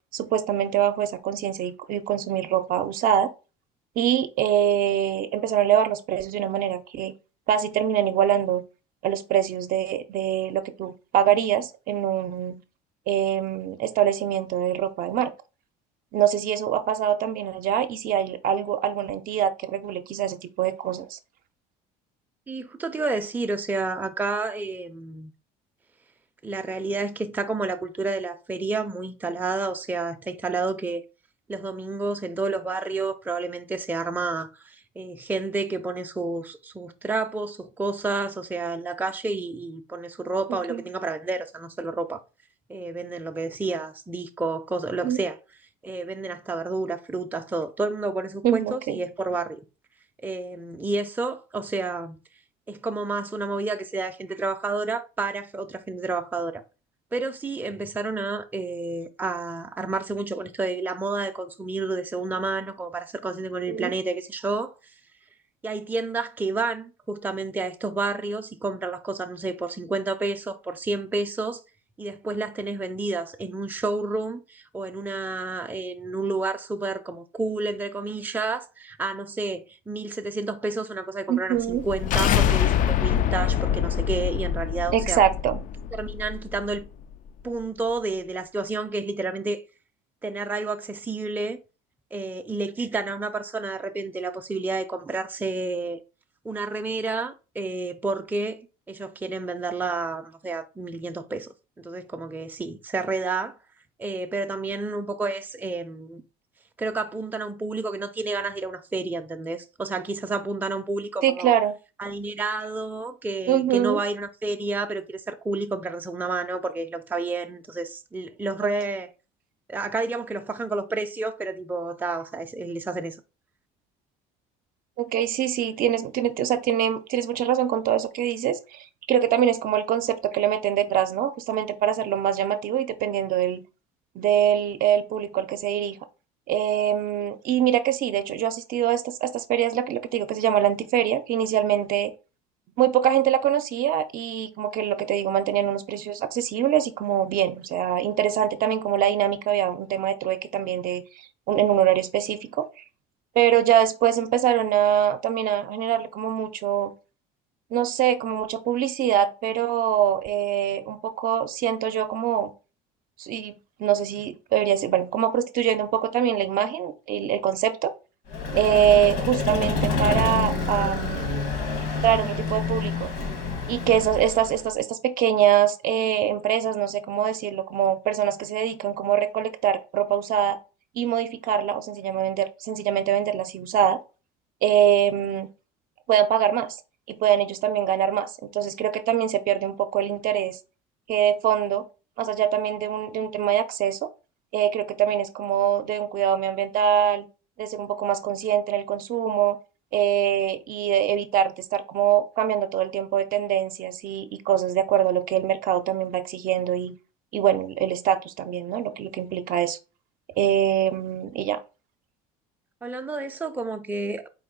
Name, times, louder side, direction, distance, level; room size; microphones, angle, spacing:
voice 1, 0.1-3.3 4.0-7.1 7.5-8.6 9.0-12.6 13.1-15.3 16.1-21.2 40.7-40.8 45.0-45.2 48.4-49.0 63.7-63.9 81.3-81.8 84.9-85.6 111.2-111.7 113.5-114.0 125.0-133.6 134.2-136.0 136.5-142.1 142.8-151.0 151.5-152.7 153.4-156.9 157.7-162.5 163.2-167.9 168.5-171.4 172.0-173.1 173.7-180.6 181.0-184.0 184.6-185.5 186.1-186.8 187.1-190.6 191.1-191.9 192.2-194.1 194.5-197.3 197.6-199.6 199.9-206.9 207.3-209.8 210.4-211.6, right 10 dB, 55° right, 0.6 m, -23 dB
voice 2, 22.5-25.3 26.4-31.0 31.5-42.2 42.7-45.4 45.8-49.6 50.2-52.2 52.7-56.6 57.1-64.7 65.6-71.6 72.0-85.2 85.9-86.8 87.4-89.6 90.2-91.6 92.1-96.0 96.4-103.6 104.0-106.2 106.8-111.5 112.0-119.1 119.7-123.2 212.8-214.3, right 3 dB, 10° right, 0.5 m, -30 dB
sound 1, 81.7-86.8, left 9 dB, 50° left, 0.4 m, -25 dB
Vehicle, 168.3-174.7, left 4 dB, 75° left, 1.4 m, -28 dB
4.5 x 2.6 x 3.8 m
supercardioid pair, 95°, 17 cm